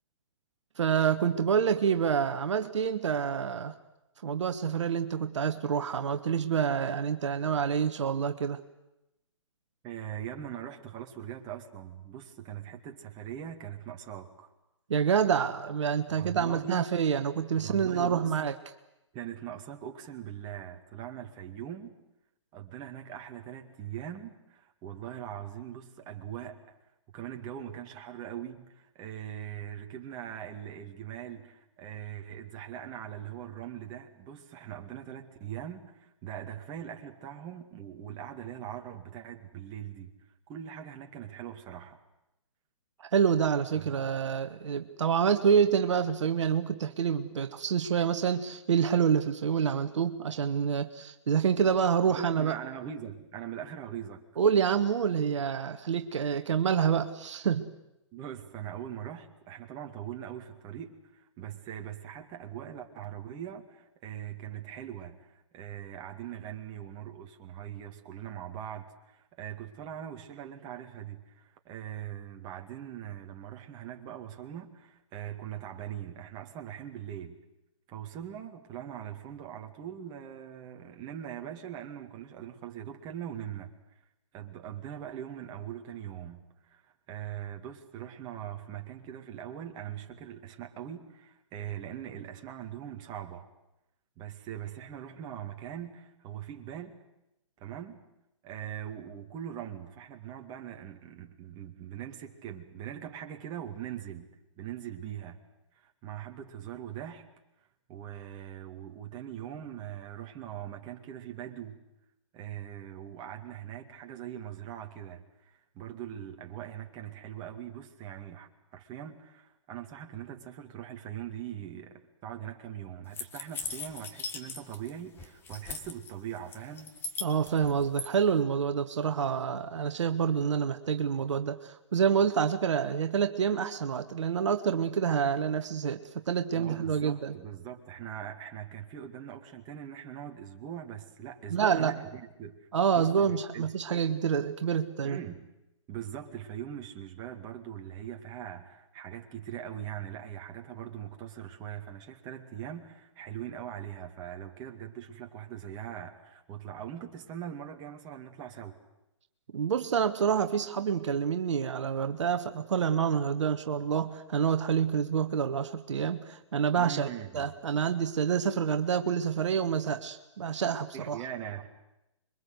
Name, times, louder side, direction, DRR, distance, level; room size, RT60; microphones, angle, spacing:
voice 1, 0.8-3.7 4.2-8.6 14.9-18.5 43.0-52.6 54.4-57.7 127.2-137.3 141.5-141.9 142.7-145.2 159.5-167.1 167.3-171.2, right 7 dB, 65° right, 8 dB, 1.4 m, -27 dB
voice 2, 9.8-14.5 16.1-16.8 17.6-18.4 19.1-21.9 22.5-26.6 27.1-40.1 40.5-42.0 43.8-43.9 52.1-54.2 58.1-77.4 77.9-83.7 84.3-93.5 94.2-97.0 97.6-98.0 98.4-104.3 104.6-105.4 105.7-107.3 107.9-111.8 112.3-126.9 136.5-142.7 142.9-143.7 145.0-145.4 145.9-158.8 166.8-167.5 170.9-171.7, right 10 dB, 25° right, 3 dB, 2.3 m, -41 dB
sound 1, 123.1-124.9 125.2-126.1 126.5-128.1, left 4 dB, 15° left, 1.5 m, -38 dB
26.5 x 23.0 x 8.1 m, 0.91 s
hypercardioid pair, 145°, 16 cm